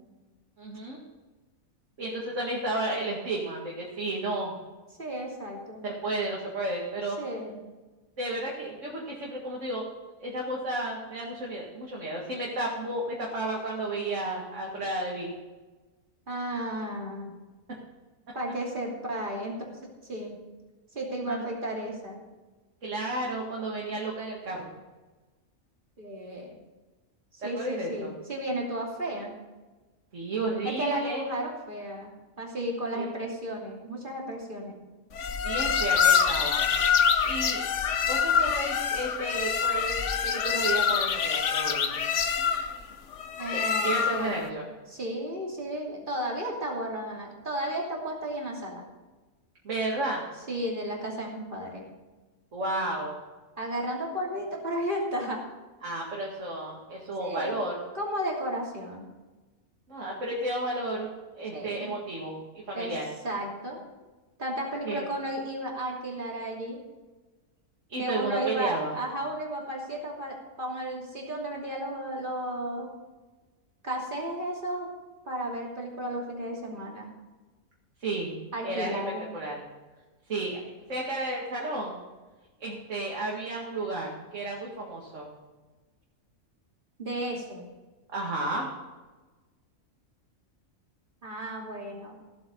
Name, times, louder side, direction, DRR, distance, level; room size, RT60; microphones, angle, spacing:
voice 1, 0.6-1.0 2.0-4.5 5.8-7.2 8.2-9.9 10.2-15.3 21.3-21.5 22.8-24.7 27.4-28.1 30.1-31.2 32.9-33.1 35.4-36.6 37.2-37.6 38.1-42.0 43.5-44.6 49.6-50.2 52.5-53.1 55.8-57.8 59.9-62.4 62.7-63.1 64.9-65.0 67.9-69.0 78.0-78.3 78.6-79.0 79.3-79.6 80.3-80.6 80.9-82.0 82.6-85.3 88.1-88.7, right 2 dB, 60° right, -3 dB, 2.3 m, -32 dB
voice 2, 5.0-5.8 7.2-7.7 16.3-17.3 18.3-19.6 20.1-20.4 20.9-22.2 26.0-26.6 27.3-29.3 30.6-32.1 32.4-34.8 43.4-44.5 44.9-48.8 50.5-51.9 53.6-55.4 57.2-57.5 57.9-59.1 61.5-61.9 62.7-62.9 63.2-63.8 64.4-66.8 68.0-72.9 73.8-74.9 75.2-77.1 78.5-79.3 87.0-87.6 91.2-92.2, right 1 dB, 35° right, -2 dB, 3.1 m, -33 dB
sound 1, 35.2-44.4, left 7 dB, 60° left, 1.1 m, -26 dB
16.0 x 7.9 x 5.4 m, 1.2 s
omnidirectional pair, 1.5 m